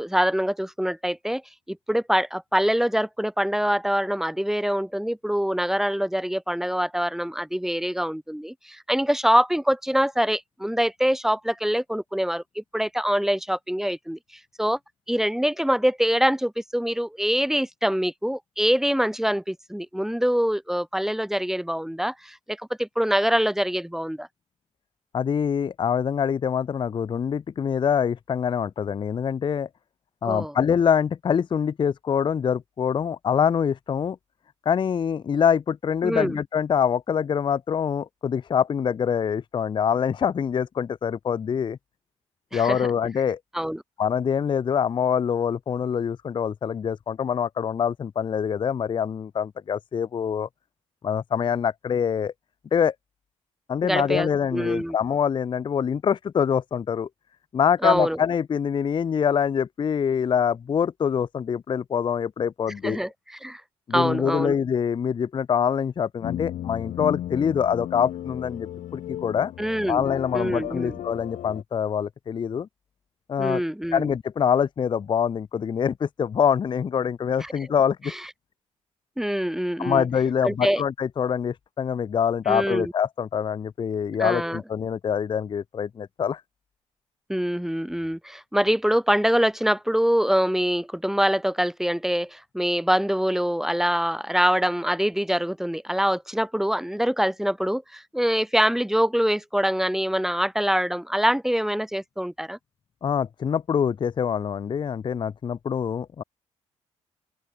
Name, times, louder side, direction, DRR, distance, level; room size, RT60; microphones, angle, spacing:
voice 1, 0.0-1.4 1.7-14.2 14.6-14.8 15.1-24.3 30.2-30.5 36.0-36.4 42.5-42.8 43.5-43.8 53.8-55.0 57.8-58.2 62.8-63.6 63.9-64.6 69.6-70.0 70.3-71.0 73.4-74.1 77.4-77.5 78.1-78.2 79.2-80.1 80.4-80.8 82.5-82.9 84.2-84.6 87.3-102.6, equal, ahead, 2.1 m, -24 dB
voice 2, 25.1-29.7 30.2-34.2 34.7-41.8 42.5-43.4 44.0-50.5 51.0-52.3 52.7-52.9 53.7-57.1 57.5-63.0 63.9-69.5 69.9-72.7 73.3-73.6 73.9-78.1 79.8-86.4 103.0-106.2, left 7 dB, 30° left, 0.5 m, -25 dB
sound 1, 66.2-71.6, left 12 dB, 55° left, 1.4 m, -35 dB
open air
figure-of-eight pair, 40°, 16 cm